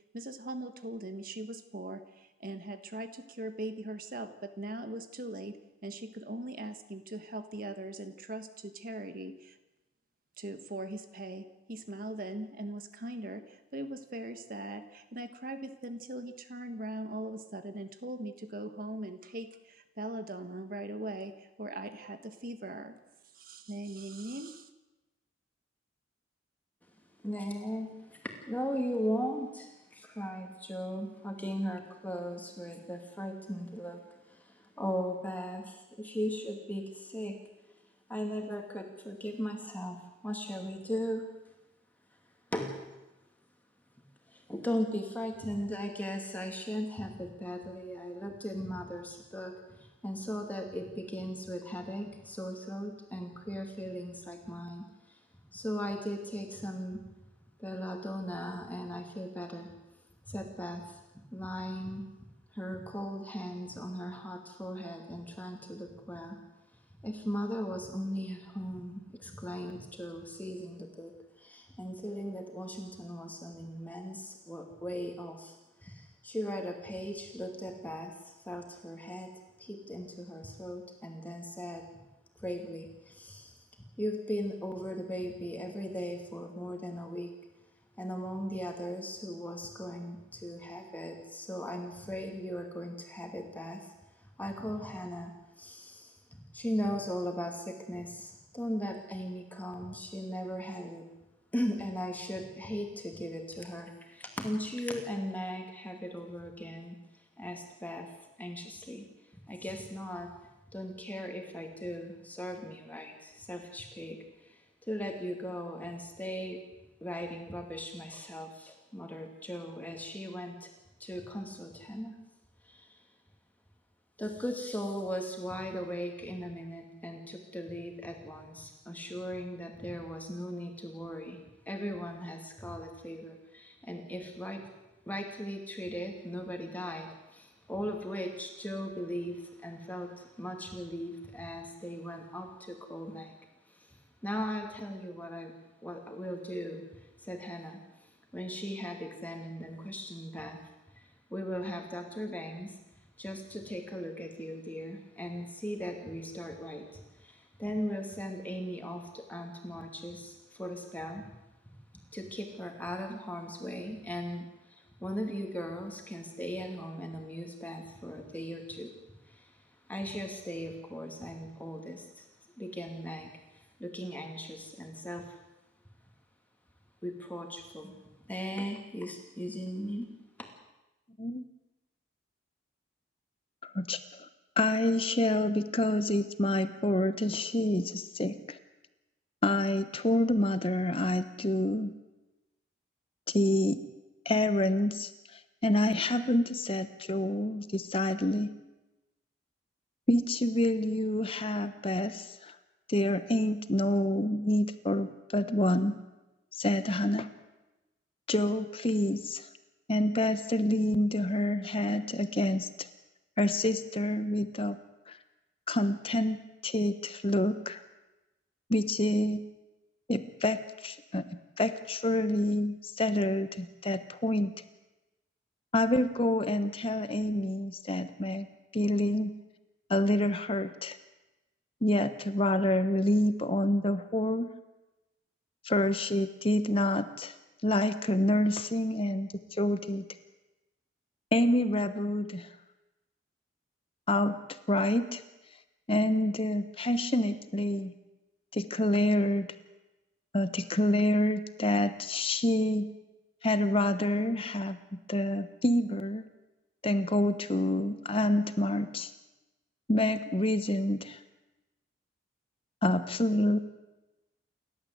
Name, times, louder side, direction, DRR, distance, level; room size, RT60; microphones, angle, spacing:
voice 1, 0.1-5.6 5.8-9.6 10.4-22.9 23.3-24.7, right 1 dB, 50° right, 10 dB, 1.4 m, -40 dB
voice 2, 27.2-37.4 38.1-41.2 42.5-42.9 44.3-55.2 55.5-57.0 57.6-59.7 60.3-62.1 62.5-66.4 67.0-71.1 71.4-75.5 75.8-79.3 79.6-81.8 82.4-83.6 84.0-87.3 88.0-93.9 94.4-95.3 95.6-101.1 101.5-107.0 107.4-108.1 108.4-109.0 109.5-110.3 110.7-114.2 114.5-114.6 114.9-116.6 117.0-120.7 121.0-122.2 122.6-123.0 124.2-131.4 131.7-134.7 135.1-143.4 143.7-145.5 145.8-150.6 150.9-152.8 153.2-161.4 161.7-161.8 162.1-168.9 169.2-169.5 169.9-172.3 172.6-175.4 177.0-177.9 178.3-180.1 180.4-180.5, equal, 10° left, 2 dB, 2.5 m, -38 dB
voice 3, 183.6-184.3 184.6-188.6 189.4-191.9 193.3-193.8 194.2-195.1 195.6-198.5 200.1-202.5 202.9-205.1 205.3-205.9 206.5-207.3 208.3-209.5 209.9-212.9 213.4-214.8 215.1-215.2 215.7-217.8 218.7-219.4 220.1-221.3 221.6-224.5 225.7-228.5 228.7-229.3 229.9-231.0 231.8-234.5 235.6-237.3 237.6-239.3 239.6-240.0 241.3-242.5 244.1-244.4 244.7-245.2 245.9-247.9 248.5-249.5 250.3-252.9 253.4-256.2 256.8-259.1 259.9-261.2 262.8-263.6, left 1 dB, 30° left, 12 dB, 1.1 m, -28 dB
29.0 x 12.5 x 8.0 m, 1.0 s
head